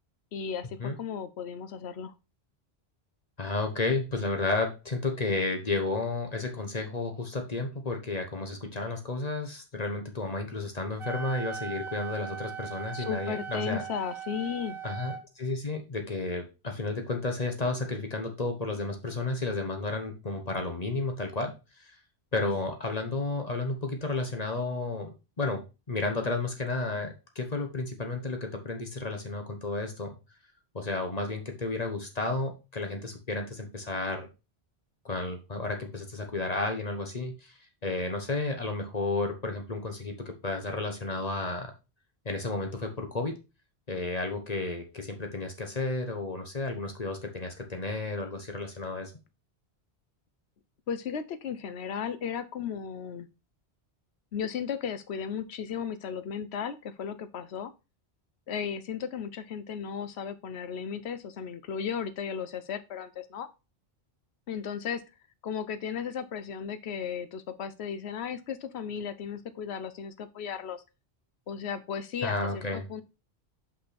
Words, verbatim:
Y así fue Ujú. como pudimos hacerlo. Ah, okey. Pues, la verdad, siento que llegó ese consejo justo a tiempo, porque a como se escuchaban las cosas, realmente tu mamá, incluso estando enferma, iba a seguir cuidando de las otras personas y nadie o sea Supertensa, sí. ajá, sí, sí, sí, de que a final de cuentas ella estaba sacrificando todo por las demás personas y las demás no eran como para lo mínimo, tal cual. Pero hablando hablando un poquito relacionado, bueno, mirando atrás más que nada, ¿qué fue lo principalmente lo que tú aprendiste relacionado con todo esto? O sea, o más bien, ¿qué te hubiera gustado que la gente supiera antes de empezar cual ahora que empezaste a cuidar a alguien o algo así? Eh, no sé, a lo mejor, por ejemplo, un consejito que pueda ser relacionado a en ese momento fue por COVID, eh, algo que que siempre tenías que hacer, o no sé, algunos cuidados que tenías que tener, o algo así relacionado a eso. Pues, fíjate que en general era como yo siento que descuidé muchísimo mi salud mental, que fue lo que pasó. Eh, siento que mucha gente no sabe poner límites, o sea, me incluyo, ahorita ya lo sé hacer, pero antes no. Entonces, como que tienes esa presión de que tus papás te dicen: "Ay, es que es tu familia, tienes que cuidarlos, tienes que apoyarlos". O sea, pues sí, hasta Ah, cierto okey. punto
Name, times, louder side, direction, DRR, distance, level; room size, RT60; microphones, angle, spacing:
voice 1, 0.3-2.1 12.9-14.8 50.9-53.3 54.3-57.7 58.5-63.5 64.5-65.0 65.4-70.8 71.5-73.0, left 7 dB, 80° left, 12 dB, 1.0 m, -35 dB
voice 2, 3.4-13.8 14.8-21.9 22.3-30.2 30.7-34.3 35.0-37.5 37.8-41.7 42.2-43.3 43.9-49.1 72.2-72.8, left 3 dB, 40° left, 5 dB, 1.2 m, -32 dB
Wind instrument woodwind instrument, 11.0-15.2, right 7 dB, 30° right, 1.4 m, -39 dB
5.5 x 5.5 x 4.2 m, 0.28 s
omnidirectional pair, 1.1 m